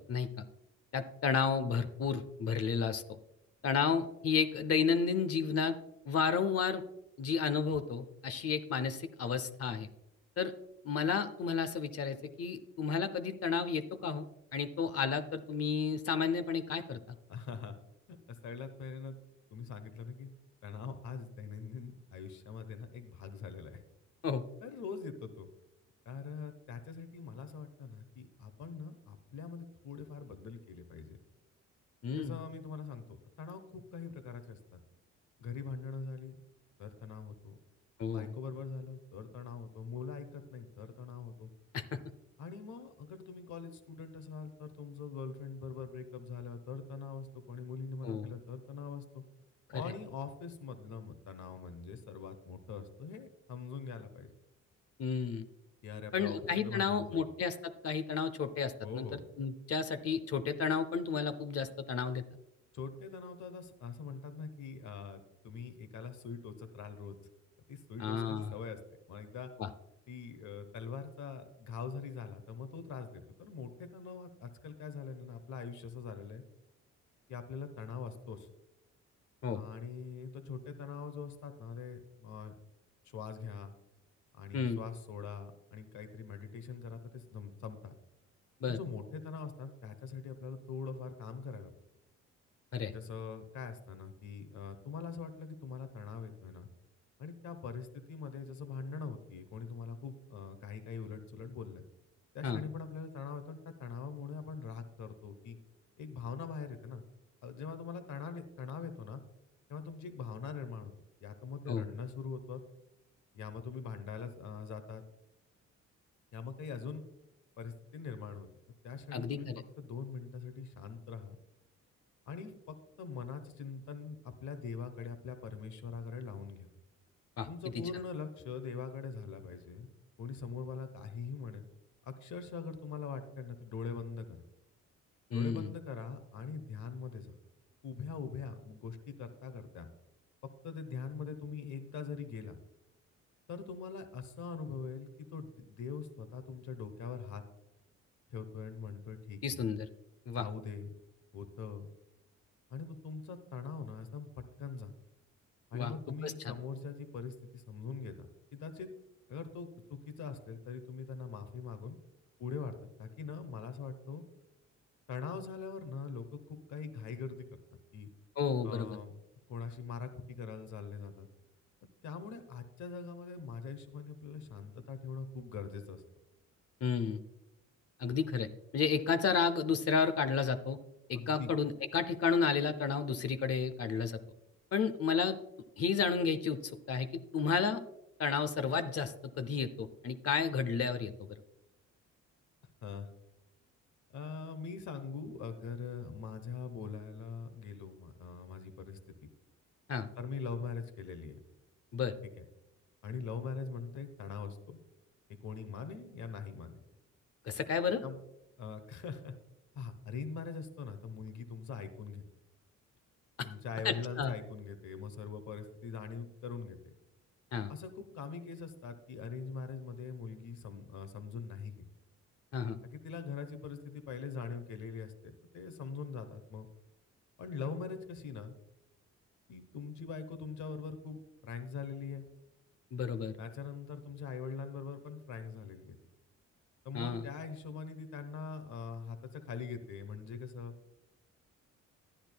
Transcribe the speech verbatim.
नाही का? त्यात तणाव भरपूर भरलेला असतो. तणाव ही एक दैनंदिन जीवनात वारंवार जी अनुभवतो, अशी एक मानसिक अवस्था आहे. तर मला तुम्हाला असं विचारायचं आहे, की तुम्हाला कधी तणाव येतो का हो? आणि तो आला तर तुम्ही सामान्यपणे काय करता? सगळ्यात पहिले ना, तुम्ही सांगितलं ना, की तणाव आज दैनंदिन आयुष्यामध्ये ना, एक भाग झालेला आहे. हो. तर रोज येतो तो. तर अ, त्याच्यासाठी मला असं वाटतं ना, की आपण ना, आपल्यामध्ये थोडेफार बदल केले पाहिजे. हं. जसं मी तुम्हाला सांगतो, तणाव खूप काही प्रकारचे असतात. घरी भांडणं झाली, तर तणाव होतो. हो. बायकोबरोबर झालं, तर तणाव होतो. मुलं ऐकत नाही, तर तणाव होतो. आणि मग अगर तुम्ही कॉलेज स्टुडंट असाल, तर तुमचं गर्लफ्रेंड बरोबर ब्रेकअप झालं, तर तणाव असतो. कोणी मुलीने मना हो. केलं, तर तणाव असतो. खरं आहे. आणि ऑफिसमधलं तणाव म्हणजे सर्वात मोठं असतं, हे समजून घ्यायला पाहिजे. की अरे, आपल्या पण काही ऑफिसमध्ये तणाव भांडण झालं. मोठे असतात, काही तणाव छोटे असतात हो, ना, तर हो. तुमच्यासाठी छोटे तणाव पण तुम्हाला खूप जास्त तणाव देतात? छोटे तणाव तर आता असं म्हणतात ना, की अ, तुम्ही एकाला सुई टोचत राहाल रोज. तर ती सुई टोचण्याची हां. सवय असते. मग एकदा वाह! ती अ, तलवारचा घाव जरी झाला, तर मग तो त्रास देतो. तर मोठे तणाव आजकाल काय झालेलं ना, आपलं आयुष्य असं झालेलं आहे, की आपल्याला तणाव असतोच. हो. आणि तो छोटे तणाव जो असतात ना, ते अ, श्वास घ्या आणि हं. श्वास सोडा आणि काहीतरी मेडिटेशन करा, तर ते सं संपतात. पण जो बरं. मोठे तणाव असतात, त्याच्यासाठी आपल्याला थोडंफार काम करायला पडतं. खरं आहे. जसं काय असतं ना, की अ, तुम्हाला असं वाटलं, की तुम्हाला तणाव येतोय ना आणि त्या परिस्थितीमध्ये जसं भांडणं होती, कोणी तुम्हाला खूप अ, काही-काही उलट-सुलट बोललंय. त्या क्षणी हां. पण आपल्याला तणाव येतो आणि त्या तणावामुळे आपण राग करतो, की एक भावना बाहेर येते ना. अ, जेव्हा तुम्हाला तणाव तणाव येतो ना, तेव्हा तुमची एक भावना निर्माण होते. या तर मग ते हो. रडणं सुरू होतं, या मग तुम्ही भांडायला अ, जातात. या मग काही अजून परिस्थिती निर्माण होते. तर त्या क्षणी अगदी तुम्ही खरं आहे. फक्त दोन मिनिटासाठी शांत राहा आणि फक्त मनाचं चिंतन आपल्या देवाकडे, आपल्या परमेश्वराकडे लावून घ्या. वाह! तुमचं किती छान. पूर्ण लक्ष देवाकडे झालं पाहिजे. कोणी समोरवाला काहीही म्हणेल. अक्षरशः अगर तुम्हाला वाटतंय ना, तर डोळे बंद करा. डोळे हं. बंद करा आणि ध्यानमध्ये जा. उभ्या-उभ्या गोष्टी करता-करता फक्त ते ध्यानमध्ये तुम्ही एकदा जरी गेला, तर तुम्हाला असं अनुभवेल, की तो देव स्वतः तुमच्या डोक्यावर हात ठेवतोय आणि म्हणतोय, "ठीक किती आहे, सुंदर. वाह! जाऊ दे, होतं." आणि मग तुमचा तणाव ना एकदम पटकन जातो. आणि वाह! मग तुम्ही खूपच छान. समोरच्याची परिस्थिती समजून घेता. कदाचित अगर तो चुकीचा असेल, तरी तुम्ही त्यांना माफी मागून पुढे वाढतात. का की ना मला असं वाटतं, तणाव झाल्यावर ना लोकं खूप काही घाईगर्दी करतात, की हो, अ, बरोबर. कोणाशी माराकुटी करायला चालले जातात. तर त्यामुळे आजच्या जगामध्ये माझ्या हिशोबाने आपल्याला शांतता ठेवणं खूप गरजेचं असतं. हं. अगदी खरं आहे. म्हणजे एकाचा राग दुसऱ्यावर काढला जातो. अगदी. एकाकडून एका ठिकाणून आलेला तणाव दुसरीकडे काढला जातो. पण मला ही जाणून घ्यायची उत्सुकता आहे, की तुम्हाला तणाव सर्वात जास्त कधी येतो आणि काय घडल्यावर येतो बरं? हां. अ, मी सांगू अगर माझ्या बोलायला गेलो अ, माझी परिस्थिती, हां. तर मी लव्ह मॅरेज केलेली आहे. बरं. ठीक आहे. आणि लव्ह मॅरेज म्हणतं एक तणाव असतो. हे कोणी माने या नाही माने. कसं काय बरं? तर अ, पहा अरेंज मॅरेज असतो ना, तर मुलगी तुमचं ऐकून घेते. तुमच्या आई-वडिलांचं अच्छा. ऐकून घेते. मग सर्व परिस्थिती जाणीव करून घेते. हां. असं खूप कामी केस असतात, की अरेंज मॅरेजमध्ये मुलगी सम अ, समजून नाही घेत. हां, हां. का की तिला घराची परिस्थिती पहिले जाणीव केलेली असते. तर ते समजून जातात मग. पण लव्ह मॅरेज कशी ना, की तुमची बायको तुमच्याबरोबर खूप फ्रँक झालेली आहे. बरोबर. त्याच्यानंतर तुमच्या आई-वडिलांबरोबर पण फ्रँक झालेली आहे ती. तर मग हां. त्या हिशोबाने ती त्यांना अ, हाताच्या खाली घेते. म्हणजे कसं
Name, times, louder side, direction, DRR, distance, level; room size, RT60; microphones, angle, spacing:
voice 1, 0.9-3.0 3.6-5.8 6.1-6.8 7.2-9.9 10.4-10.5 10.8-14.2 14.5-17.0 24.2-24.4 32.0-32.4 38.0-38.3 41.7-42.0 48.0-48.3 55.0-55.5 56.1-59.1 59.4-62.2 68.0-68.5 69.6-69.7 79.4-79.6 84.5-84.8 88.6-88.8 92.7-92.9 102.4-102.6 111.7-111.8 119.1-119.6 127.4-127.5 135.3-135.7 149.4-149.9 150.3-150.5 155.7-155.9 156.2-156.3 168.4-168.9 176.8-177.2 178.0-178.5 178.7-180.8 181.1-184.2 184.7-185.4 185.8-186.6 186.9-187.8 188.2-191.1 199.9-200.1 201.9-202.1 207.5-208.0 213.4-213.5 213.8-214.3 217.5-217.7 222.5-222.8 232.9-233.3 236.9-237.3, left 6 dB, 50° left, 11 dB, 0.7 m, -32 dB
voice 2, 17.3-17.7 18.1-19.2 19.5-20.3 20.6-23.8 24.6-25.5 26.0-31.2 32.1-34.8 35.4-36.4 36.8-37.6 38.1-41.5 42.4-49.2 49.7-54.3 55.8-57.3 58.8-59.2 62.7-67.2 67.7-68.8 69.1-69.5 70.1-76.4 77.3-78.5 79.5-82.5 83.0-83.7 84.3-87.9 88.6-91.7 92.9-96.7 97.2-101.8 102.3-105.6 106.0-107.0 107.4-109.2 109.7-110.9 111.2-112.6 113.3-115.0 116.3-117.0 117.6-118.5 118.8-119.5 119.8-121.4 122.3-126.7 127.5-129.9 130.2-131.6 132.1-134.4 135.3-137.3 137.8-139.9 140.6-142.6 143.5-147.4 148.3-149.6 150.4-150.9 151.3-151.9 152.7-154.9 155.7-158.9 159.3-162.0 162.4-164.2 165.1-167.5 167.9-168.1 168.6-169.1 169.5-171.3 172.0-176.0 181.1-181.5 192.8-193.1 194.1-199.0 200.2-201.4 202.4-202.5 203.0-204.8 205.3-206.8 208.0-208.2 208.6-209.3 209.7-212.2 213.4-216.9 217.7-221.7 222.8-226.7 227.4-228.5 229.5-232.2 233.4-236.0 236.8-240.7, left 6 dB, 70° left, 9 dB, 1.0 m, -43 dB
12.5 x 10.0 x 2.2 m, 0.90 s
cardioid pair, 90°, 30 cm